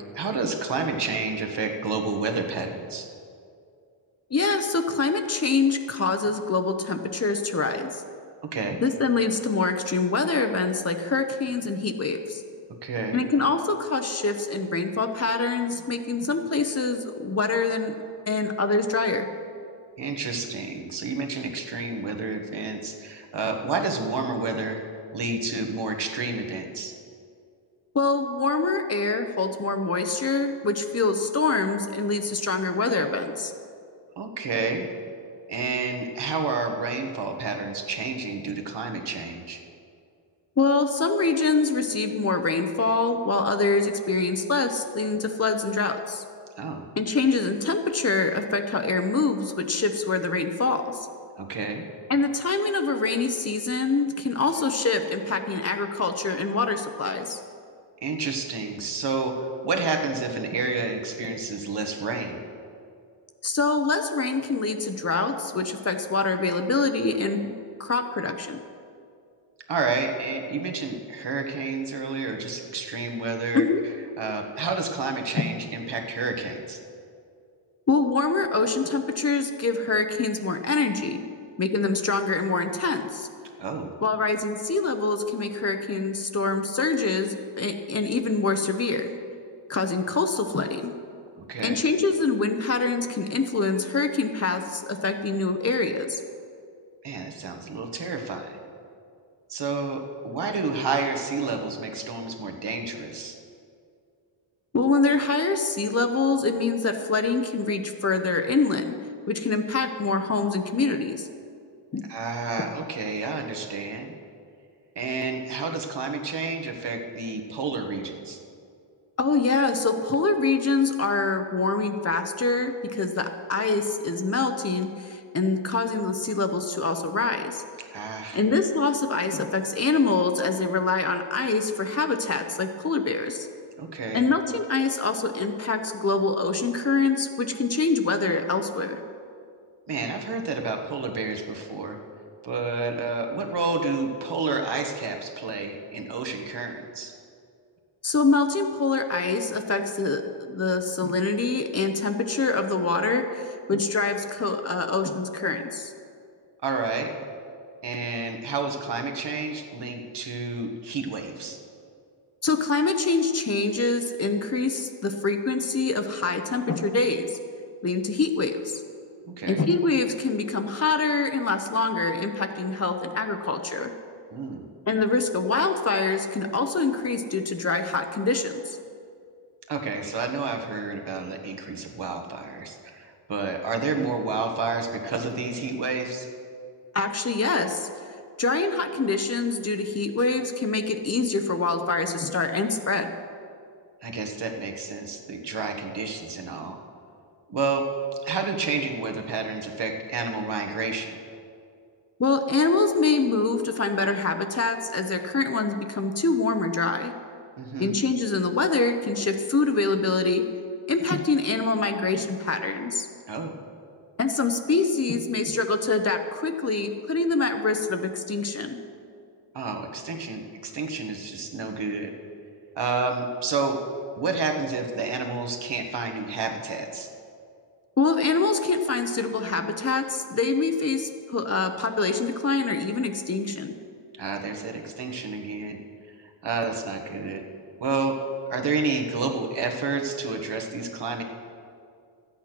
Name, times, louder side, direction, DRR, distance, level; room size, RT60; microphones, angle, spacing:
voice 1, 0.1-3.0 8.5-8.8 12.8-13.2 20.0-24.8 25.1-26.9 34.2-34.9 35.5-39.6 46.6-46.9 51.4-51.8 58.0-62.4 69.7-73.7 74.2-76.8 83.6-84.0 91.4-91.8 97.0-98.6 99.5-103.3 112.1-114.1 114.9-118.4 127.9-128.4 133.8-134.2 139.9-142.0 142.4-147.1 156.6-157.1 157.8-161.6 169.4-169.6 174.3-174.7 179.7-186.3 194.0-196.8 197.5-197.9 198.2-201.1 207.6-207.9 213.3-213.6 219.5-222.1 222.7-223.8 224.2-227.1 234.2-235.8 236.4-237.4 237.8-238.1 238.5-241.2, right 4 dB, 60° right, 5 dB, 1.4 m, -30 dB
voice 2, 4.3-8.0 8.8-12.4 13.1-17.9 18.3-19.3 27.9-33.5 40.6-46.2 47.0-51.1 52.1-57.4 63.4-67.5 67.8-68.6 73.5-73.8 77.9-81.2 81.6-83.3 84.0-89.1 89.7-90.9 91.6-96.2 104.7-109.0 109.3-111.3 111.9-112.1 119.2-127.6 128.3-133.5 134.1-139.0 148.0-150.2 150.5-155.9 162.4-167.3 167.8-168.8 169.5-173.9 174.9-178.8 186.9-187.9 188.4-193.1 202.2-207.1 207.8-210.4 210.9-213.1 214.2-218.8 228.0-233.7, left 4 dB, 30° left, 8 dB, 0.8 m, -25 dB
13.0 x 8.6 x 6.0 m, 2.3 s
wide cardioid pair, 95°, 47 cm